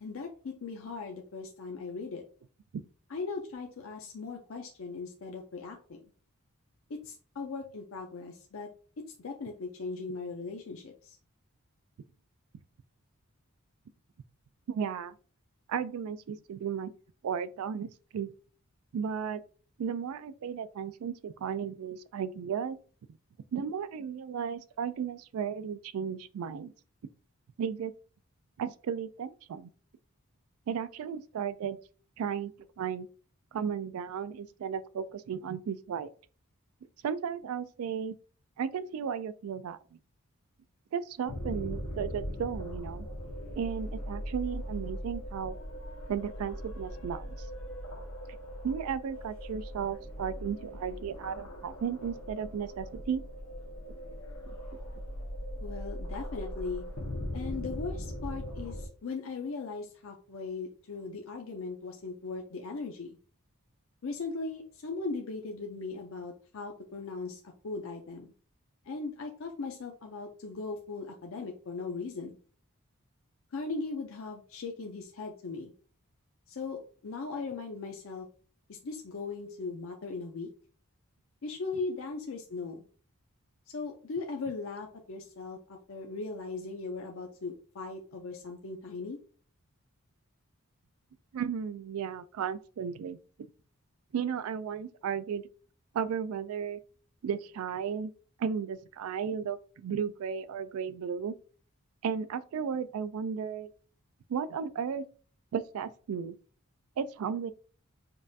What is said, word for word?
And that hit me hard the first time I read it. I now try to ask more questions instead of reacting. It's a work in progress, but it's definitely changing my relationships. Yeah, arguments used to be my sport, honestly. But the more I paid attention to Carnegie's ideas, the more I realized arguments rarely change minds. They just escalate tension. It actually started trying to find common ground instead of focusing on who's right. Sometimes I'll say, I can see why you feel that way. Just soften the, the tone, you know. And it's actually amazing how the defensiveness melts. Do you ever catch yourself starting to argue out of habit instead of necessity? Well, definitely. And the worst part is when I realized halfway through the argument wasn't worth the energy. Recently, someone debated with me about how to pronounce a food item, and I caught myself about to go full academic for no reason. Carnegie would have shaken his head to me. So now I remind myself, is this going to matter in a week? Usually the answer is no. So do you ever laugh at yourself after realizing you were about to fight over something tiny? Mhm, yeah, constantly. You know, I once argued over whether the sky, I mean, the sky looked blue gray or gray blue. And afterward, I wondered what on earth possessed me. It's humbling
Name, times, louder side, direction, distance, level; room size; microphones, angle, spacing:
voice 1, 0.0-2.2 3.1-6.0 7.0-8.7 9.2-11.2 55.6-56.8 57.3-63.2 64.0-68.3 68.9-72.4 73.5-75.7 76.5-78.3 78.7-80.5 81.4-82.8 83.7-89.2, left 4 dB, 65° left, 0.5 m, -38 dB
voice 2, 14.7-15.1 15.7-16.9 17.2-18.3 18.9-19.4 19.8-22.8 23.5-26.7 27.6-27.9 28.6-29.7 30.7-31.8 32.2-33.1 33.5-36.1 37.0-38.2 38.6-39.8 40.9-43.1 43.6-45.6 46.1-47.3 48.6-53.2 91.3-93.2 94.1-95.5 95.9-96.8 97.2-98.1 98.4-101.3 102.0-103.7 104.3-105.0 105.5-106.3 107.0-107.5, right 7 dB, 75° right, 0.3 m, -34 dB
sound 1, 41.3-58.9, equal, 90° left, 0.9 m, -40 dB
5.2 x 2.4 x 2.6 m
head